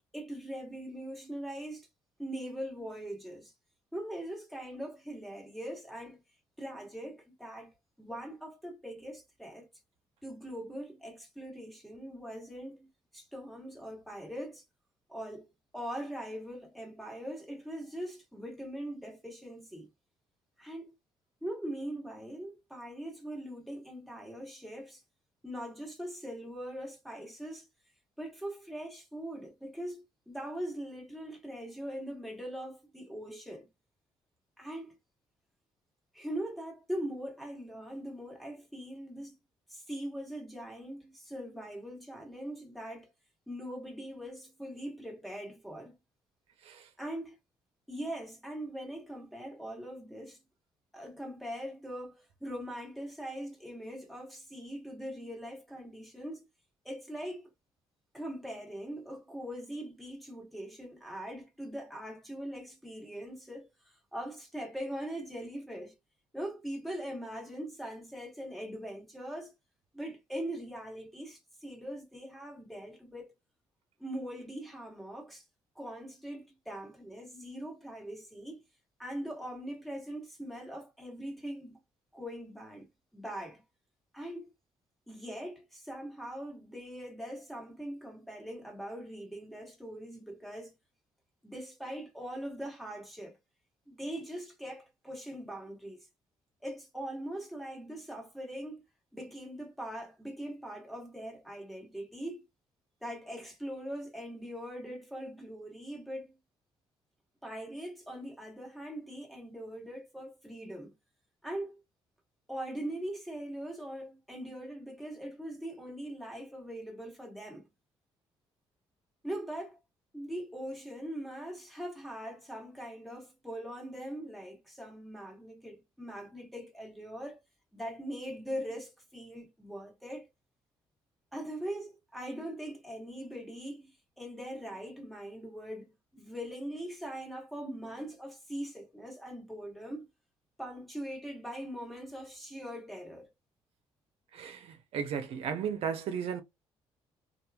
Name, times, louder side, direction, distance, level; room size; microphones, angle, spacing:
voice 1, 0.1-1.9 2.2-3.5 3.9-6.2 6.6-7.7 8.0-9.7 10.2-14.6 15.1-19.9 20.6-20.9 21.4-25.0 25.4-27.7 28.2-33.7 34.6-35.0 36.1-39.3 39.7-43.1 43.5-46.0 47.0-47.4 47.9-50.4 50.9-56.4 56.8-57.5 58.1-65.9 66.3-69.5 69.9-73.3 74.0-75.4 75.7-78.6 79.0-81.8 82.1-82.9 83.1-83.6 84.1-84.5 85.1-90.8 91.4-93.4 93.9-96.1 96.6-98.8 99.1-102.5 103.0-106.4 107.4-110.9 111.4-111.8 112.5-117.6 119.2-119.8 120.1-127.4 127.7-130.3 131.3-133.9 134.2-140.1 140.6-143.3, equal, ahead, 1.4 m, -41 dB
voice 2, 144.3-146.4, right 7 dB, 70° right, 0.6 m, -35 dB
3.0 x 2.3 x 2.2 m
cardioid pair, 115°, 10 cm